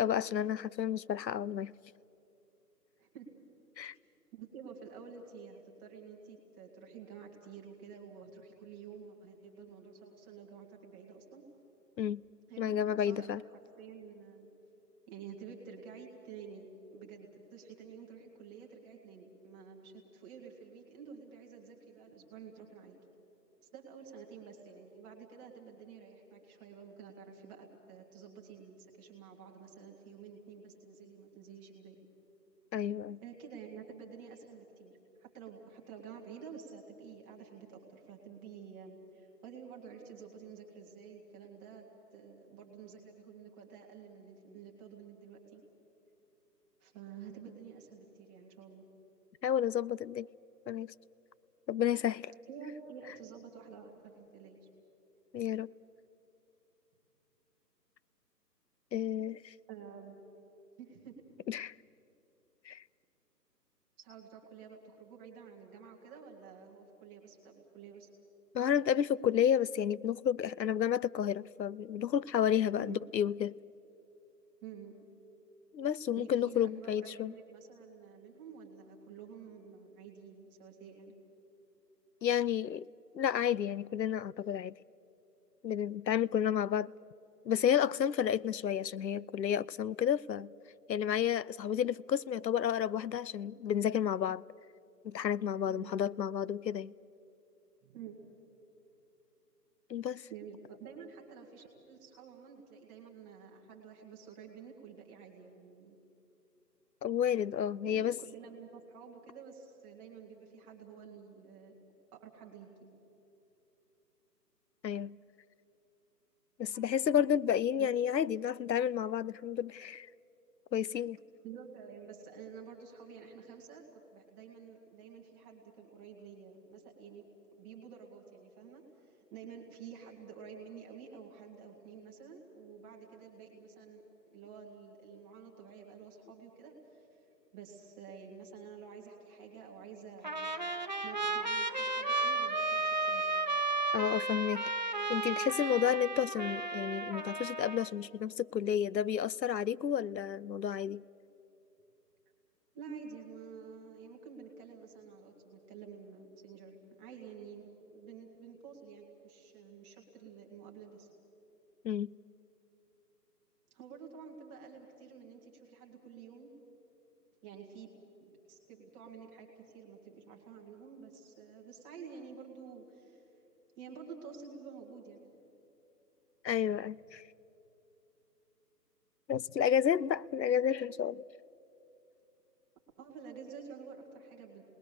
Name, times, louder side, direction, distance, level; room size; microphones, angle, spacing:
voice 1, 0.0-1.7 3.8-3.9 12.0-12.2 12.6-13.4 32.7-33.2 49.4-50.3 50.7-50.9 51.7-52.3 55.3-55.7 58.9-59.5 61.5-61.7 62.7-62.8 68.5-73.6 75.7-77.3 82.2-82.8 83.1-84.7 85.6-86.9 87.4-90.5 90.9-94.4 95.0-96.9 99.9-100.3 107.0-108.2 114.8-115.2 116.6-120.1 120.7-121.2 143.9-144.6 145.1-151.0 161.8-162.1 176.4-177.2 179.3-181.2, left 9 dB, 85° left, 0.6 m, -31 dB
voice 2, 4.3-11.4 12.5-13.5 13.8-14.5 15.1-23.0 23.7-32.0 33.2-41.9 42.1-45.6 46.8-48.8 52.5-54.6 59.7-60.2 60.8-61.1 64.0-68.1 72.8-73.0 74.6-74.9 76.1-81.1 95.7-95.9 97.8-98.2 100.3-106.0 107.8-111.7 112.1-112.9 117.7-117.9 121.4-127.2 127.5-134.0 134.3-137.2 137.5-140.5 141.0-143.2 152.7-161.1 163.7-166.6 167.4-167.9 168.2-173.2 173.7-175.2 183.0-184.6, right 6 dB, 10° right, 1.3 m, -50 dB
Trumpet, 140.2-147.9, right 3 dB, 30° right, 0.6 m, -34 dB
29.0 x 20.0 x 6.7 m
figure-of-eight pair, 145°, 50 cm